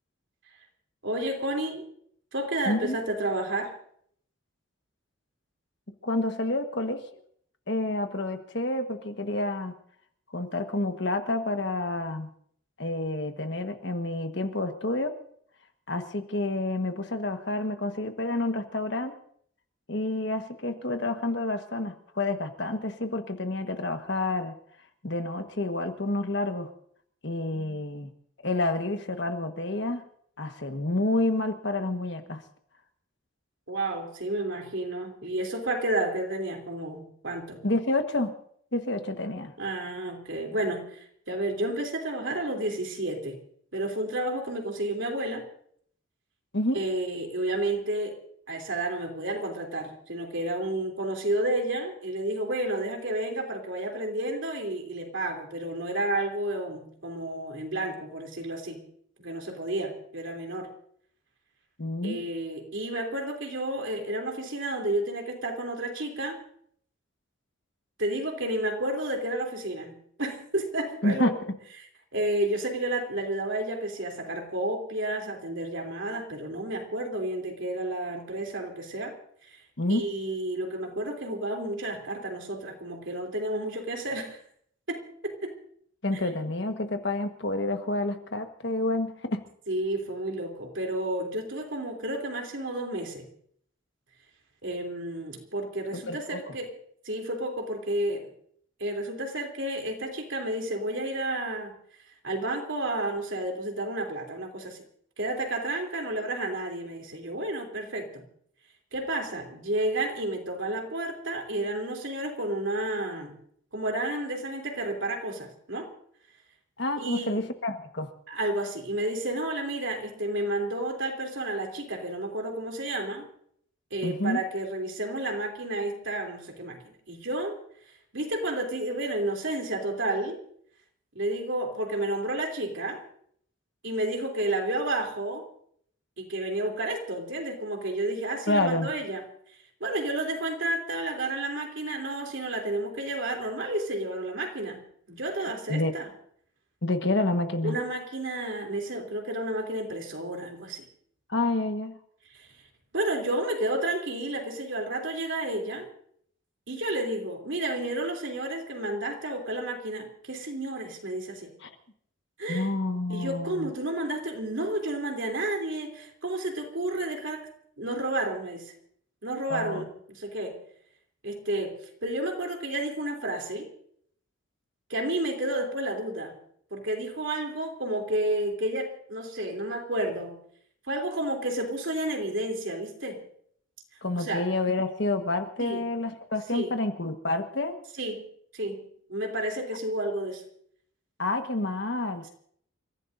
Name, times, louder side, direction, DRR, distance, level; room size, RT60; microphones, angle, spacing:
voice 1, 1.0-1.8 2.3-3.7 27.5-27.8 33.7-37.6 39.6-41.0 41.3-43.4 43.7-45.4 46.7-48.2 48.5-58.8 59.2-60.7 62.0-66.4 68.0-69.9 70.2-71.3 72.1-79.2 79.9-84.4 84.9-85.6 89.7-93.2 94.6-96.7 97.0-98.3 98.8-101.7 102.2-104.8 105.2-108.2 108.9-113.3 113.7-115.9 117.0-117.4 118.3-123.3 123.9-126.8 127.1-127.6 128.1-130.4 131.1-133.0 133.8-135.4 136.2-139.2 139.8-144.8 145.1-146.1 147.6-150.8 152.3-152.5 152.9-155.9 156.7-161.5 162.4-162.7 163.1-167.5 167.8-168.7 169.2-170.6 171.2-173.7 174.9-176.3 176.7-180.4 180.9-183.2 184.1-184.4 185.6-185.8 186.5-186.8 188.0-188.2 188.5-188.8 189.1-190.4, right 1 dB, 65° right, 2 dB, 3.2 m, -31 dB
voice 2, 2.7-3.0 6.0-7.0 7.7-9.7 10.3-12.3 12.8-15.1 15.9-19.1 19.9-24.5 25.0-26.7 27.2-28.1 28.4-30.0 30.4-32.4 37.6-38.3 38.7-39.5 46.5-46.8 61.8-62.2 71.0-71.3 79.8-80.0 86.0-89.4 96.1-96.4 116.8-118.1 124.0-124.4 138.5-138.9 145.7-145.9 146.8-147.8 151.3-151.9 161.6-161.7 162.5-163.7 169.5-169.8 184.0-187.8 191.2-192.3, left 2 dB, 60° left, 7 dB, 1.4 m, -29 dB
29.5 x 15.5 x 2.6 m, 0.63 s
head